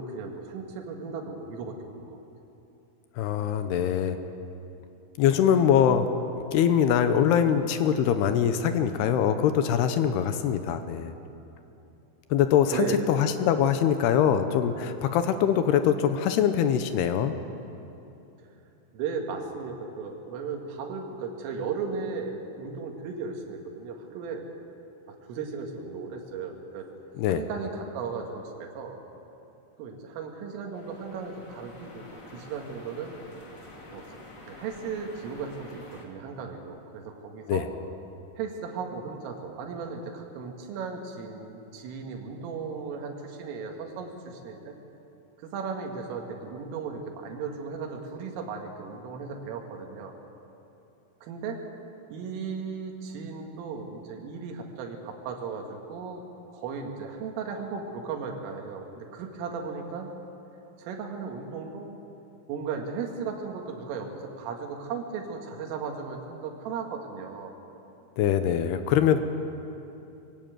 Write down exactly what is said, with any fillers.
그냥 산책을 한다던가 이거밖에 없는 것 같아요. 아 네. 요즘은 뭐 게임이나 온라인 친구들도 많이 사귀니까요. 그것도 잘하시는 것 같습니다. 네. 근데 또 네. 산책도 하신다고 하시니까요. 좀 바깥 활동도 그래도 좀 하시는 편이시네요. 네, 맞습니다. 그 왜냐면 밥을 그러니까 제가 여름에 운동을 되게 열심히 했거든요. 하루에 막 두세 시간씩 운동을 했어요. 그러니까 네. 한강이 가까워 가지고 집에서 또 이제 한 1 시간 정도 한강에서 발을 디디고 두 시간 정도는 어 헬스 지구 같은 게 있거든요, 한강에도. 그래서 거기서 네. 헬스하고 혼자서 아니면은 이제 가끔 친한 지인 지인이 운동을 한 출신이에요. 선 선수 출신인데 그 사람이 이제 저한테 그 운동을 이렇게 막 알려주고 해 가지고 둘이서 많이 그 운동을 해서 배웠거든요. 근데 이 지인도 인제 일이 갑자기 바빠져 가지고 거의 인제 한 달에 한 번 볼까 말까예요. 근데 그렇게 하다 보니까 제가 하는 운동도 뭔가 인제 헬스 같은 것도 누가 옆에서 봐 주고 카운트 해 주고 자세 잡아 주면 좀 더 편하거든요. 네네. 그러면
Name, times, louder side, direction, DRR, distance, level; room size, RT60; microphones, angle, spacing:
voice 1, 0.0-2.2 12.7-13.1 18.4-18.5 18.9-24.5 25.1-26.9 27.3-29.0 29.8-33.2 33.9-37.7 38.4-44.8 45.4-50.1 51.2-51.6 52.1-56.2 56.5-60.1 60.8-61.9 62.5-67.5, right 5 dB, 85° right, 2 dB, 4.4 m, -36 dB
voice 2, 3.2-4.2 5.2-6.1 6.5-11.1 12.3-17.3 27.2-27.4 37.5-37.6 68.2-69.2, left 9 dB, 80° left, 9 dB, 2.4 m, -23 dB
Quiet Forest Ambience, 30.7-36.0, left 2 dB, 35° left, 2.0 m, -48 dB
23.0 x 16.5 x 9.2 m, 2.8 s
omnidirectional pair, 5.7 m